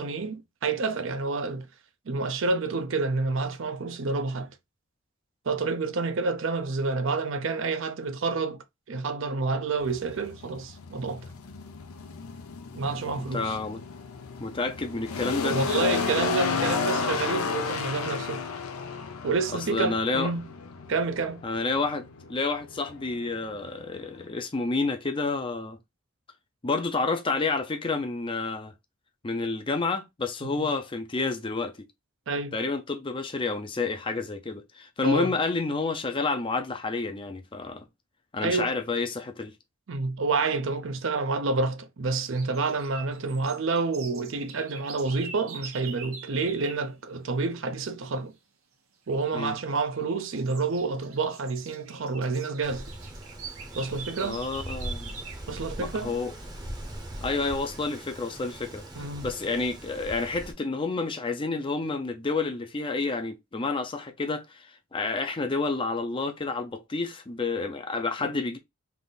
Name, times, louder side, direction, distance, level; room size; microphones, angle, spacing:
voice 1, 0.0-1.7 2.1-4.5 5.5-11.3 12.8-13.5 15.4-18.4 19.2-20.5 20.9-21.4 30.5-30.7 32.3-32.6 35.0-35.3 38.4-38.7 39.9-48.3 49.1-52.9 53.8-54.4 55.5-56.1 59.0-59.3 68.2-68.3, right 3 dB, 60° right, 0.5 m, -29 dB
sound 1, 9.8-24.3, left 5 dB, 85° left, 0.6 m, -33 dB
voice 2, 13.3-13.8 14.4-15.6 19.7-20.3 21.4-25.8 26.6-28.7 29.2-31.7 32.5-37.8 38.3-39.5 49.3-49.6 54.2-55.1 55.8-56.4 57.2-58.8 59.2-68.6, left 3 dB, 25° left, 0.5 m, -29 dB
sound 2, 42.1-46.9 49.1-49.5 49.9-55.5, right 6 dB, 85° right, 1.0 m, -44 dB
Wind, 52.6-60.5, right 1 dB, 20° right, 0.7 m, -40 dB
3.4 x 2.5 x 3.9 m
head